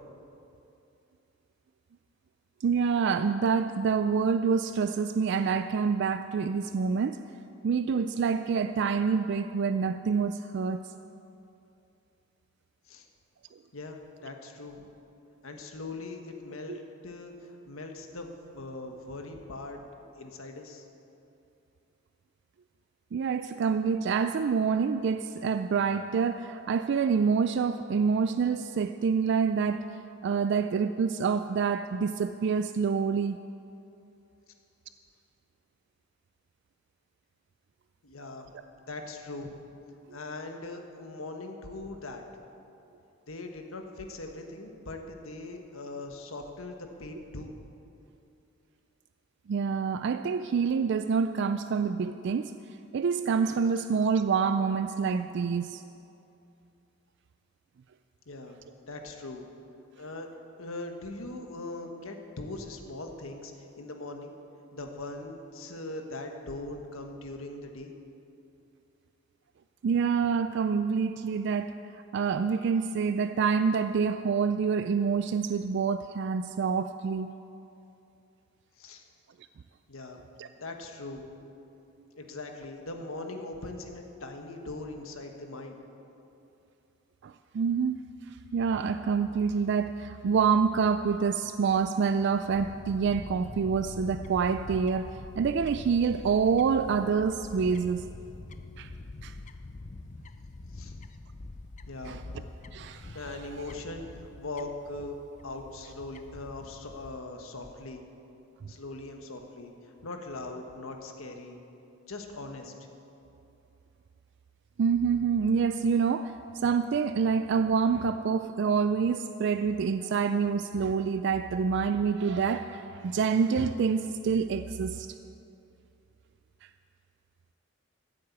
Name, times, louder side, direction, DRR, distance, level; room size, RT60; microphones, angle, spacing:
voice 1, 2.6-7.2 7.6-10.8 16.7-16.8 23.1-29.8 30.2-33.4 49.5-52.5 52.9-55.8 69.8-77.3 80.4-80.5 87.2-88.0 88.5-95.1 95.4-98.1 98.8-98.9 99.2-99.3 102.1-102.2 102.7-103.2 114.8-125.1, right 5 dB, 55° right, 10 dB, 0.3 m, -27 dB
voice 2, 13.7-14.9 15.4-19.8 20.1-20.8 38.0-38.5 38.9-39.6 40.1-42.2 43.3-47.5 53.8-53.9 58.3-58.6 58.9-59.5 59.9-60.3 60.6-64.3 64.7-67.9 78.8-79.0 79.9-80.2 80.6-81.3 82.1-85.8 100.7-100.9 101.9-102.2 103.1-105.2 105.4-108.0 108.7-109.7 110.0-111.6 112.1-112.7, left 2 dB, 80° left, 4 dB, 1.4 m, -40 dB
Fowl / Bird, 92.5-107.2, left 2 dB, 35° left, 0.5 m, -45 dB
14.0 x 8.1 x 8.3 m, 2.8 s
head